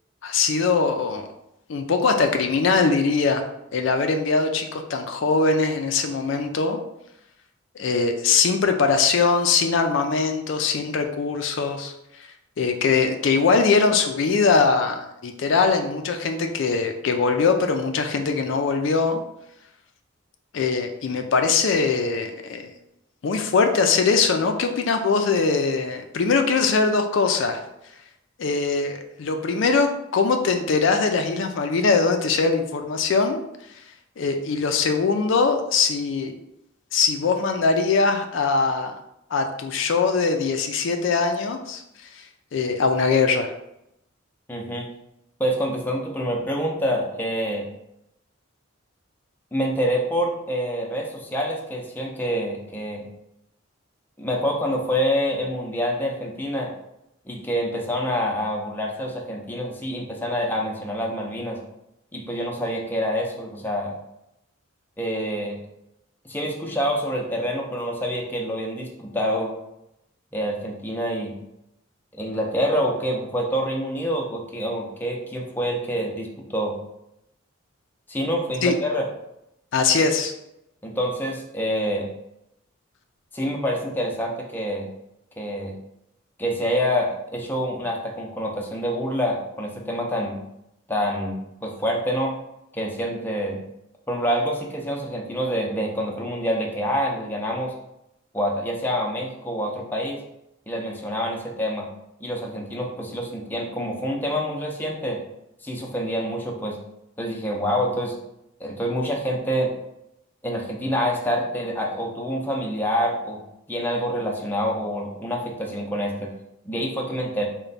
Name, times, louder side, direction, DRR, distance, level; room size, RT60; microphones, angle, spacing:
voice 1, 0.2-1.2 1.7-3.4 3.7-6.8 7.8-11.9 12.6-19.2 20.5-22.7 23.2-27.6 28.4-33.4 34.2-36.3 36.9-38.9 39.3-41.8 42.5-43.5 78.6-78.7 79.7-80.3, left 4 dB, 65° left, 5 dB, 0.4 m, -21 dB
voice 2, 44.5-44.9 45.4-47.6 49.5-53.1 54.2-56.7 57.3-61.6 62.1-63.9 65.0-65.6 66.2-69.5 70.3-71.3 72.1-76.7 78.1-79.1 80.8-82.1 83.3-84.9 85.4-85.7 86.4-90.4 90.9-91.4 91.6-92.3 92.7-93.6 94.1-97.7 98.3-100.2 100.7-101.9 102.2-105.2 105.6-106.8 107.2-108.2 108.6-109.7 110.4-113.4 113.7-116.3 116.6-117.5, equal, 10° left, -1 dB, 0.5 m, -26 dB
4.3 x 2.2 x 3.9 m, 0.83 s
head